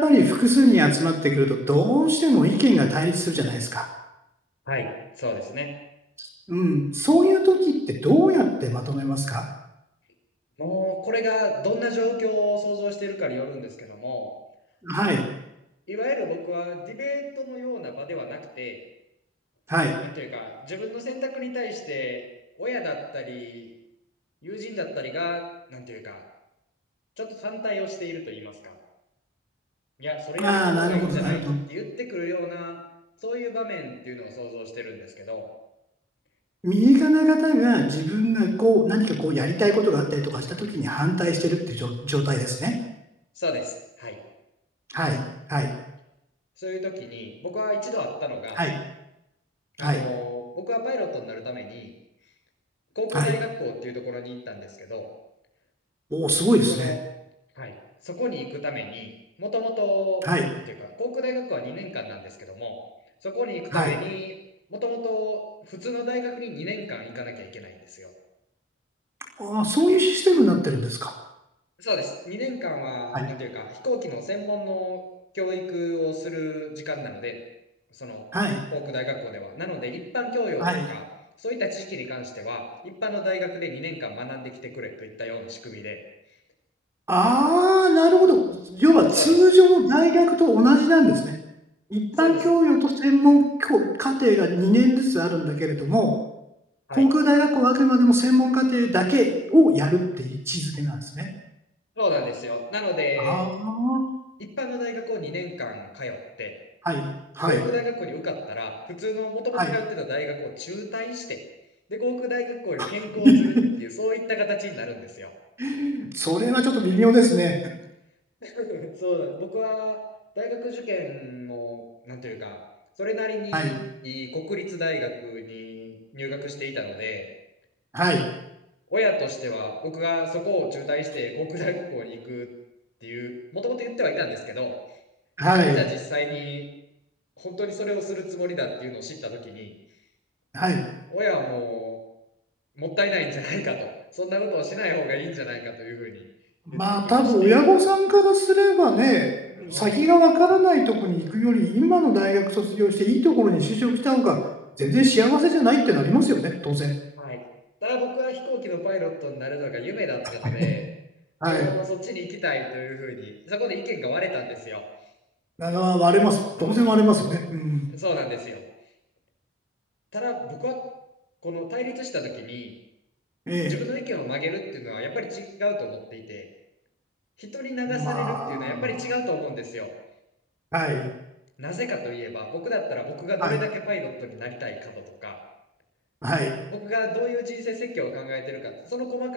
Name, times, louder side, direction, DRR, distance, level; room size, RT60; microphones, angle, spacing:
voice 1, 0.0-3.9 6.2-7.7 8.0-9.4 14.8-15.3 19.7-20.0 30.4-31.6 36.6-42.7 44.9-45.2 45.5-45.7 48.6-48.7 49.8-50.0 53.1-53.3 56.1-56.9 60.2-60.5 63.7-63.9 69.4-71.1 73.1-73.3 78.3-78.6 80.6-80.8 87.1-91.3 91.9-96.1 97.0-101.3 103.2-104.1 106.8-107.1 107.4-107.6 109.5-109.7 113.2-113.4 115.6-117.6 123.5-123.8 127.9-128.2 135.4-135.8 140.5-140.8 146.7-154.4 154.8-156.9 160.6-160.7 161.4-161.7 165.6-167.9 173.5-173.8 177.9-178.8 180.7-181.1 183.4-183.6 186.2-186.6, equal, 15° right, 4 dB, 4.7 m, -20 dB
voice 2, 5.2-5.7 10.6-14.3 15.9-18.8 20.0-22.2 22.6-23.7 24.4-25.4 25.7-26.2 27.2-28.8 30.0-32.8 33.2-35.5 43.4-44.2 46.6-48.6 49.8-51.9 53.0-55.1 56.7-57.0 57.6-57.7 58.0-59.1 59.4-60.3 60.5-62.8 63.2-64.3 64.7-68.1 71.8-75.0 75.3-77.4 78.0-78.2 78.7-81.0 81.4-86.0 89.1-89.4 92.2-92.4 96.9-97.1 102.0-103.4 104.4-106.5 107.5-111.4 111.9-115.3 116.9-117.0 118.4-120.0 120.4-122.6 123.0-127.3 128.9-132.5 133.0-134.7 135.6-136.6 137.4-139.7 141.1-142.0 142.8-143.9 144.1-146.2 146.7-147.6 149.7-150.0 157.2-157.4 157.8-160.8 161.4-164.8 166.6-166.9 167.9-168.6 170.1-170.8 171.4-172.7 173.7-176.5 177.4-179.9 181.6-185.4 186.7-189.3, left 2 dB, 80° left, 6 dB, 6.0 m, -29 dB
26.0 x 20.0 x 6.4 m, 0.83 s
head